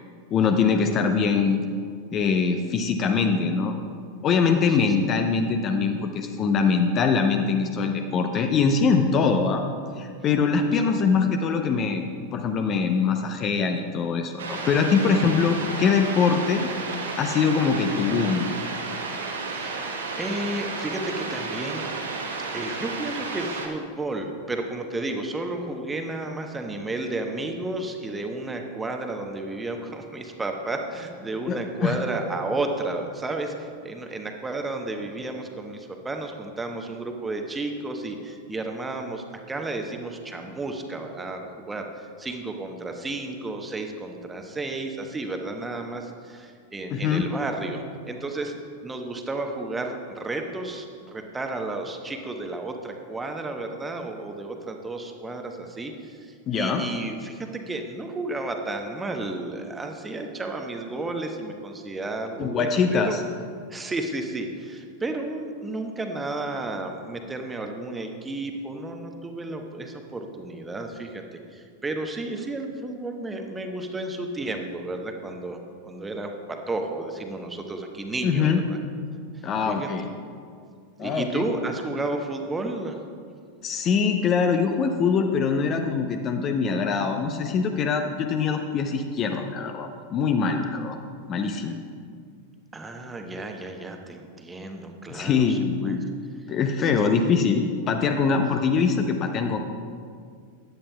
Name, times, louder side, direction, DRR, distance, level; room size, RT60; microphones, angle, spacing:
voice 1, 0.3-1.6 2.1-3.7 4.2-9.6 10.0-12.0 12.3-16.7 17.2-18.5 31.5-32.0 46.9-47.2 56.5-56.9 62.4-63.2 78.2-78.6 79.4-80.1 81.0-81.4 83.6-91.0 91.3-91.8 95.1-96.1 96.5-99.6, left 5 dB, 30° left, 5 dB, 0.6 m, -23 dB
sound 1, 14.4-23.7, right 4 dB, 70° right, 1.1 m, -32 dB
voice 2, 19.4-21.9 22.5-48.5 48.8-63.2 63.7-75.6 75.8-78.6 79.3-79.9 81.0-83.0 92.7-95.6 95.8-95.9 96.8-97.3, right 2 dB, 10° right, 4 dB, 1.0 m, -32 dB
15.5 x 10.0 x 2.3 m, 2.2 s
figure-of-eight pair, 90°, 0 cm